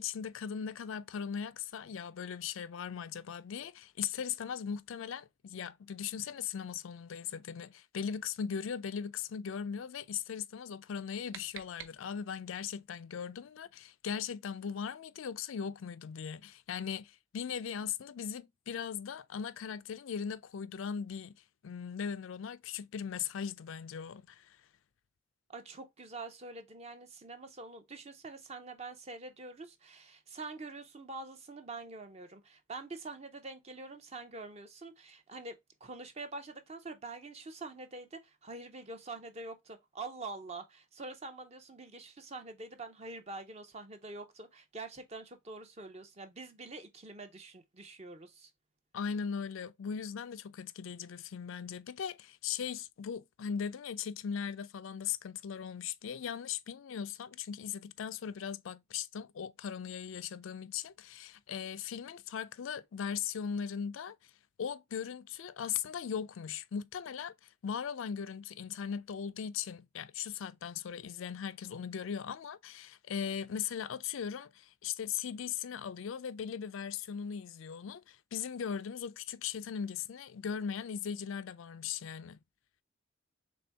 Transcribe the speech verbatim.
içinde kadın ne kadar paranoyaksa ya böyle bir şey var mı acaba diye ister istemez muhtemelen ya bir düşünsene sinema salonunda izlediğini. Belli bir kısmı görüyor, belli bir kısmı görmüyor ve ister istemez o paranoyaya düşüyorlardır. Abi ben gerçekten gördüm mü? Gerçekten bu var mıydı yoksa yok muydu diye. Yani bir nevi aslında bizi biraz da ana karakterin yerine koyduran bir m, ne denir ona küçük bir mesajdı bence o. Ay çok güzel söyledin. Yani sinema salonu düşünsene, senle ben seyrediyoruz. Sen görüyorsun bazısını, ben görmüyorum. Ben bir sahnede denk geliyorum, sen görmüyorsun. Hani konuşmaya başladıktan sonra Belgin şu sahnedeydi. Hayır Bilge o sahnede yoktu. Allah Allah. Sonra sen bana diyorsun Bilge şu sahnedeydi. Ben hayır Belgin o sahnede yoktu. Gerçekten çok doğru söylüyorsun. Yani biz bile ikilime düşün- düşüyoruz. Aynen öyle. Bu yüzden de çok etkileyici bir film bence. Bir de şey bu hani dedim ya çekimlerde falan da sıkıntılar olmuş diye. Yanlış bilmiyorsam çünkü izledikten sonra biraz bakmıştım o paranoyayı yaşadığım için. Ee, filmin farklı versiyonlarında o görüntü aslında yokmuş. Muhtemelen var olan görüntü internette olduğu için yani şu saatten sonra izleyen herkes onu görüyor ama e, mesela atıyorum işte C D'sini alıyor ve belli bir versiyonunu izliyor onun. Bizim gördüğümüz o küçük şeytan imgesini görmeyen izleyiciler de varmış yani.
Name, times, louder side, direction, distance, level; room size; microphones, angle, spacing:
voice 1, 0.0-21.3 21.6-24.6 48.9-64.3 64.6-82.4, left 7 dB, 70° left, 0.4 m, -39 dB
sound 1, 10.8-12.5, right 8 dB, 70° right, 0.7 m, -50 dB
voice 2, 25.5-35.6 35.8-48.5, right 3 dB, 30° right, 0.5 m, -45 dB
4.3 x 3.4 x 3.3 m
head